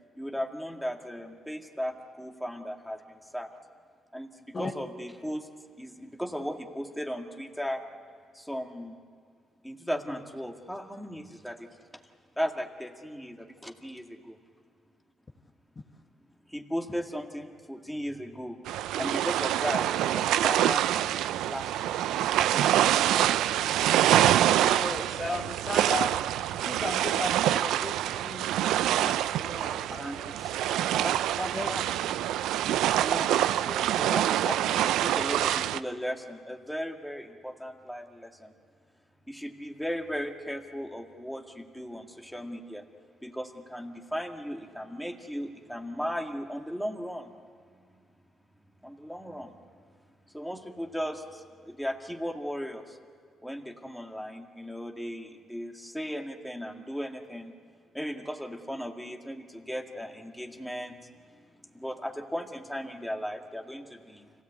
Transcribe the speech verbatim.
you would have known that um, Paystack co-founder has been sacked, and it's because of the post, is because of what he posted on Twitter. Some in two thousand twelve. How how many years is that? That's like thirteen years, I think fourteen years ago. He posted something fourteen years ago, and because of that, a lesson, a very, very important life lesson. You should be very, very careful of what you do on social media, because it can define you, it can make you, it can mar you on the long run. On the long run. So most people just, they are keyboard warriors when they come online. You know, they, they say anything and do anything, maybe because of the fun of it, maybe to get uh, engagement. But at a point in time in their life, they are going to be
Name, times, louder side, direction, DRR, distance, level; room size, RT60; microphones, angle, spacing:
voice 1, 0.2-3.5 4.1-5.5 5.8-7.8 8.3-9.0 9.6-12.0 12.4-14.4 16.5-18.6 19.0-20.8 21.5-21.9 22.5-23.3 29.3-30.7 31.0-31.9 33.0-38.5 39.3-42.9 43.2-47.9 48.8-49.6 50.3-53.0 53.4-57.5 57.9-61.5 61.7-64.3, equal, ahead, 2 dB, 2.1 m, -37 dB
sound 1, 18.7-35.8, right 12 dB, 85° right, 0.5 m, -26 dB
voice 2, 24.6-26.2 26.6-28.0 28.2-28.5 29.0-29.2 29.9-30.0 31.5-31.7, left 2 dB, 30° left, 2 dB, 1.6 m, -35 dB
26.5 x 17.0 x 8.5 m, 2.2 s
cardioid pair, 90°, 0 cm